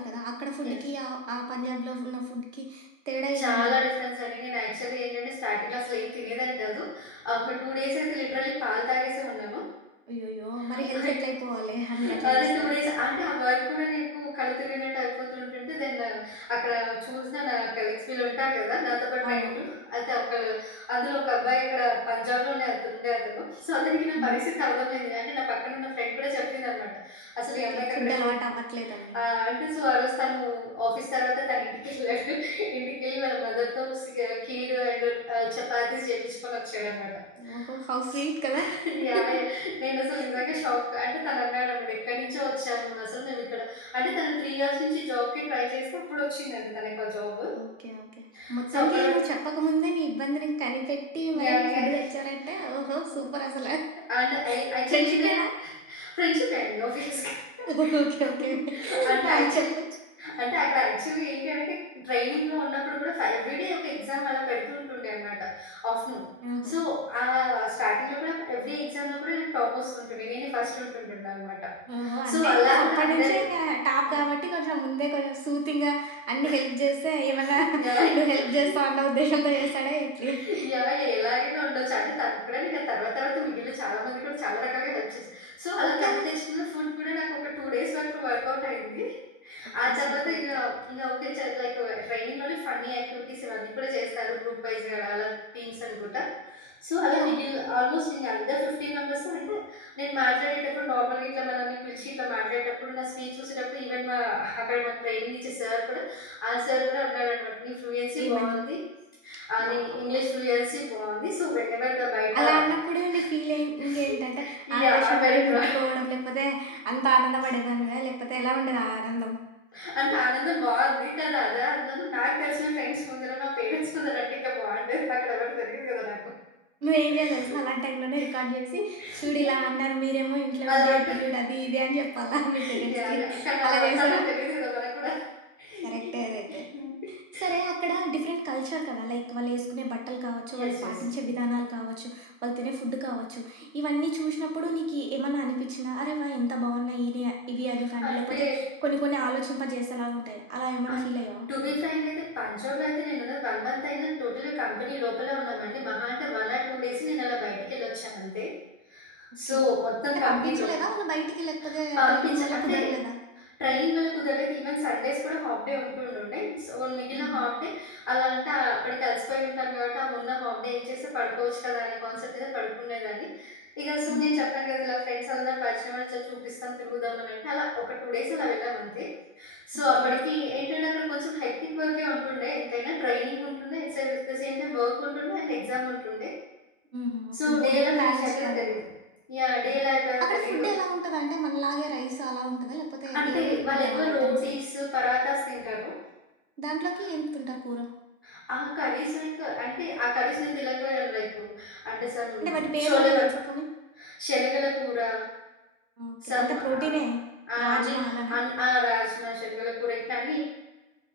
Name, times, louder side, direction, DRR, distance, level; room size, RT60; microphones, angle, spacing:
voice 1, 0.0-3.8 10.1-12.7 19.2-19.7 24.2-24.4 27.7-29.1 37.4-38.8 39.1-39.4 40.1-40.4 47.5-53.8 54.5-55.5 57.7-59.8 66.4-66.8 71.9-80.7 85.8-86.3 89.9-90.4 97.1-97.3 108.2-108.6 109.7-109.8 110.1-110.2 112.3-119.4 126.8-134.2 135.8-136.7 137.1-151.5 159.5-159.6 160.1-163.2 167.1-167.4 174.1-174.3 180.0-180.1 186.9-188.8 189.7-189.8 190.3-194.6 196.6-197.9 202.4-203.6 206.0-207.2 207.6-208.4, right 2 dB, 55° right, 2 dB, 0.9 m, -29 dB
voice 2, 3.3-9.6 10.6-11.2 11.8-28.3 29.1-37.1 37.4-37.9 38.5-47.5 48.3-49.1 51.3-51.9 52.5-52.6 53.1-53.3 54.1-55.4 55.9-58.0 58.7-59.7 60.2-66.2 66.6-71.7 72.0-73.3 76.4-76.6 77.6-78.7 79.6-79.7 80.2-89.1 89.4-108.8 109.2-112.6 113.1-113.3 113.8-115.8 119.7-126.3 127.1-127.3 128.2-128.3 128.8-129.6 130.7-131.2 132.5-135.3 135.6-137.0 137.3-137.5 140.5-140.9 148.0-148.6 150.9-151.1 151.5-158.5 158.9-160.7 161.6-162.9 163.6-179.1 179.4-186.3 187.3-188.9 189.3-190.7 193.1-196.0 198.2-203.2 204.0-205.3 206.2-207.0 207.5-208.0 208.3-210.4, left 2 dB, 20° left, -7 dB, 0.3 m, -29 dB
4.2 x 2.5 x 3.4 m, 0.99 s
hypercardioid pair, 130°, 39 cm